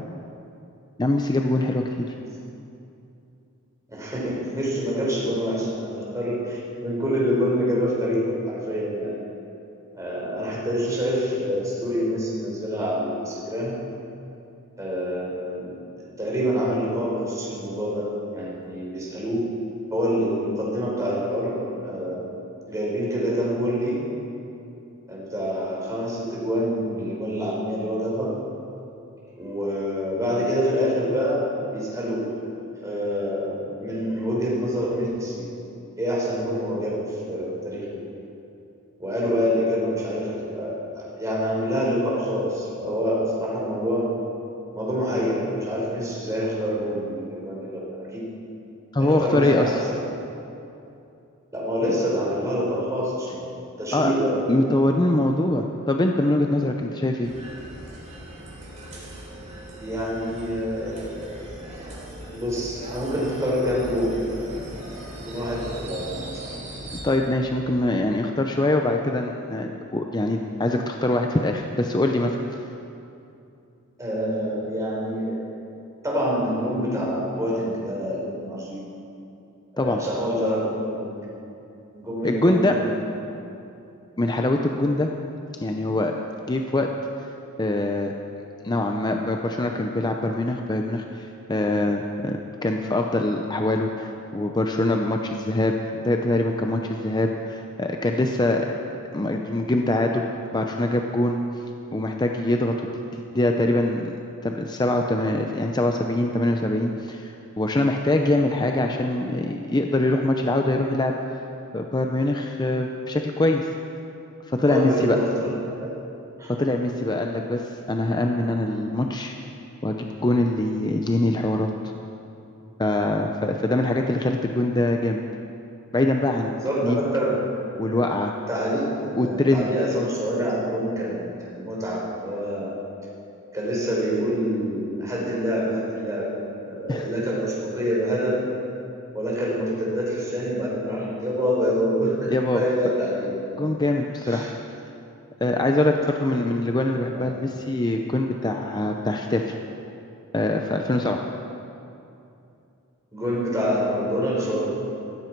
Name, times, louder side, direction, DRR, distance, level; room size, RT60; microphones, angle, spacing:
voice 1, 1.0-2.1 48.9-49.7 53.9-54.1 54.5-57.3 67.0-72.4 79.8-80.0 82.2-82.8 84.2-85.1 85.6-86.1 86.5-86.9 87.6-88.1 88.6-95.7 96.0-98.7 99.1-100.3 100.5-101.4 101.9-103.0 103.3-104.1 104.4-111.1 111.7-113.7 114.5-115.2 116.6-119.3 119.8-121.7 122.8-125.2 125.9-126.5 126.8-127.0 127.8-128.3 129.2-129.7 136.9-137.1 142.3-142.6 143.6-144.4 145.4-149.4 150.3-151.2, left 1 dB, 20° left, 3 dB, 0.6 m, -23 dB
voice 2, 3.9-9.2 9.9-13.8 14.8-18.1 18.3-19.5 19.9-22.2 22.7-24.0 25.1-28.3 29.3-32.3 32.8-35.4 36.0-37.8 39.0-44.1 44.7-48.3 49.0-49.7 51.5-53.5 53.8-54.6 59.8-61.5 62.3-64.5 65.1-66.6 74.0-75.4 76.0-78.8 79.7-81.2 81.9-82.9 83.3-83.4 114.6-115.9 116.4-116.5 126.6-127.4 128.5-132.7 133.5-136.3 136.6-138.4 139.1-143.6 144.2-144.5 147.1-147.3 153.1-154.7, equal, 15° right, -5 dB, 4.0 m, -26 dB
sound 1, 57.2-67.0, right 1 dB, 35° right, 3.7 m, -39 dB
15.0 x 14.0 x 4.6 m, 2.7 s
head